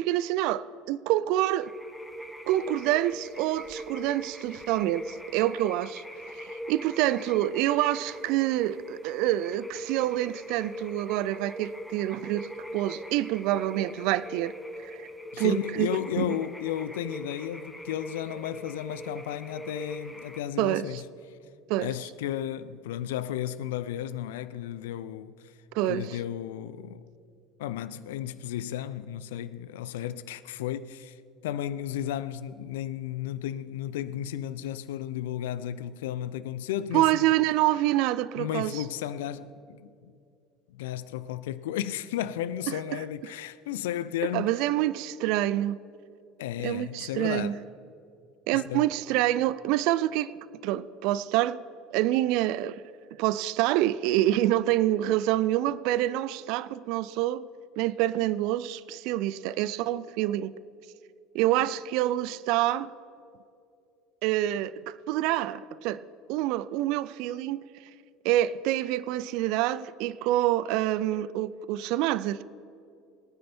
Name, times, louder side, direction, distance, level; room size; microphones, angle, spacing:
voice 1, 0.0-1.7 2.5-6.0 6.3-14.5 14.9-15.0 15.4-16.3 20.6-21.0 21.7-21.9 25.7-26.2 36.9-38.8 42.7-43.0 44.3-45.8 46.6-47.5 48.5-50.3 50.6-51.6 51.9-52.8 53.2-57.5 57.8-60.5 61.3-62.9 64.2-66.0 66.3-67.6 68.2-72.4, right 14 dB, 60° right, 0.3 m, -27 dB
sound 1, 1.6-20.4, equal, 5° left, 1.3 m, -41 dB
voice 2, 15.3-21.0 21.8-25.3 25.9-27.0 27.6-31.2 31.4-37.3 38.4-40.1 40.7-44.5 46.4-47.6 48.5-48.8, left 11 dB, 75° left, 0.5 m, -34 dB
22.5 x 9.3 x 4.4 m
hypercardioid pair, 70°, 0 cm